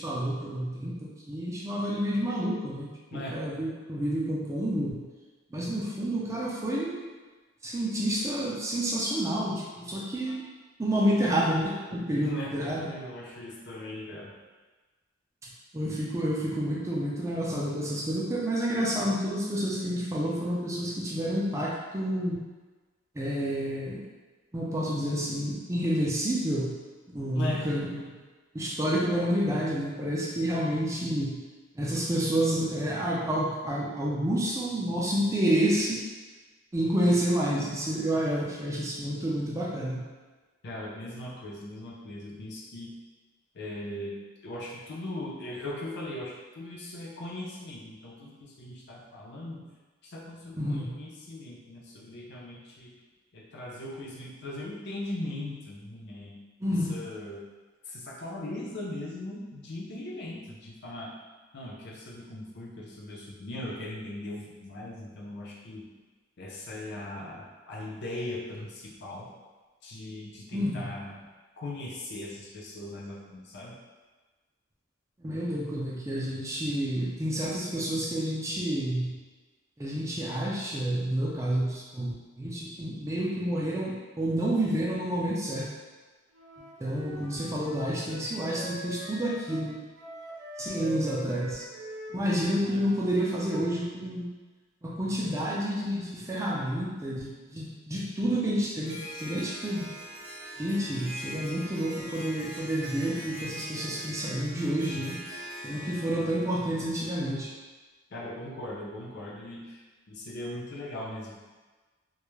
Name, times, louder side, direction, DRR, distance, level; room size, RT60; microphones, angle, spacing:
voice 1, 0.0-5.1 5.5-7.0 7.6-10.4 10.8-12.9 15.7-22.4 23.2-24.0 24.5-26.7 27.1-28.2 28.5-31.4 31.8-36.0 36.7-40.1 50.6-51.0 56.6-56.9 70.5-70.8 75.2-79.2 79.8-85.7 86.8-89.8 90.6-91.7 92.1-94.2 94.8-99.9 100.6-105.2 105.6-107.5, equal, 15° right, -4 dB, 0.4 m, -29 dB
voice 2, 3.1-3.4 11.9-14.3 27.3-28.0 40.6-42.9 43.5-44.1 44.4-49.7 50.0-52.9 53.3-56.3 56.9-57.4 57.8-61.1 61.5-65.9 66.4-69.3 69.8-71.2 71.6-73.7 108.1-109.8 110.1-111.4, left 1 dB, 60° left, -3 dB, 0.5 m, -39 dB
Wind instrument woodwind instrument, 86.3-93.8, right 1 dB, 65° right, 0.6 m, -43 dB
Harp, 98.8-107.6, equal, 30° right, 0.8 m, -42 dB
2.2 x 2.1 x 3.1 m, 1.3 s
head